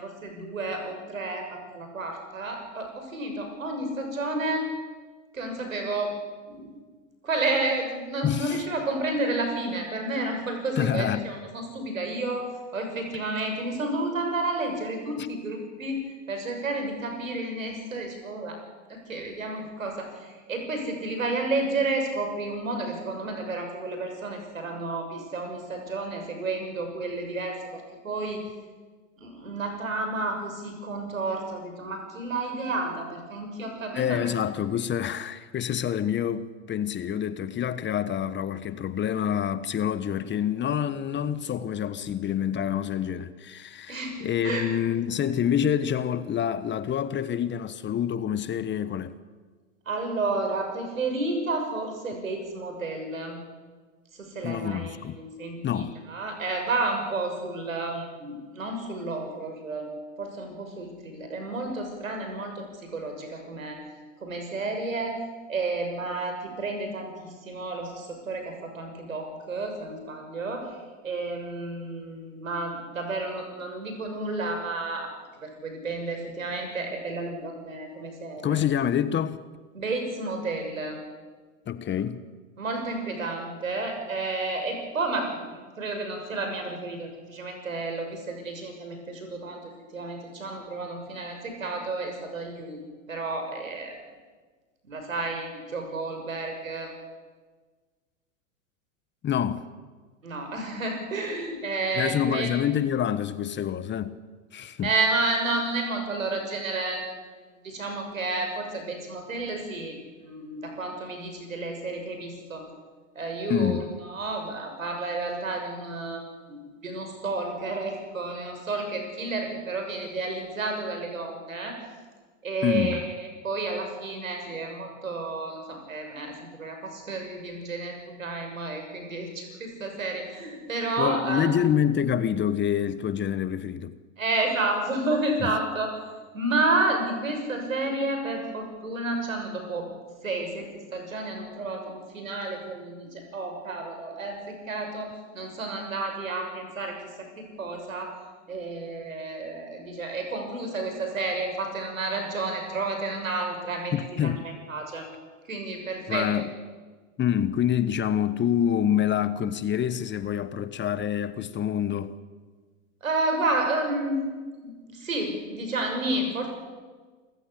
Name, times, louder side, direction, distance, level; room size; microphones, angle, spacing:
voice 1, 0.0-4.8 5.3-6.1 6.5-6.7 7.2-16.0 16.3-18.6 18.9-28.4 29.2-34.3 43.9-44.6 49.9-53.4 54.1-59.9 60.2-63.8 64.2-70.7 71.0-75.1 75.4-78.6 79.7-81.0 82.6-92.8 93.1-94.0 94.9-96.9 100.2-102.6 104.8-107.1 107.6-110.0 110.2-112.7 113.1-121.8 122.4-123.0 123.4-131.5 134.2-135.9 136.3-139.9 140.2-148.1 148.5-155.1 155.5-156.5 163.0-164.2 164.9-166.5, right 2 dB, 85° right, 6.3 m, -31 dB
voice 2, 8.2-8.6 10.8-11.3 33.9-49.1 54.4-55.2 55.6-55.9 78.4-79.4 81.7-82.2 99.2-99.6 102.0-104.2 104.5-104.9 113.5-113.9 122.6-123.0 131.0-134.0 135.4-135.5 153.9-154.5 156.1-156.5 157.2-162.1, left 9 dB, 30° left, 1.3 m, -27 dB
28.5 x 15.5 x 8.4 m
hypercardioid pair, 90°, 39 cm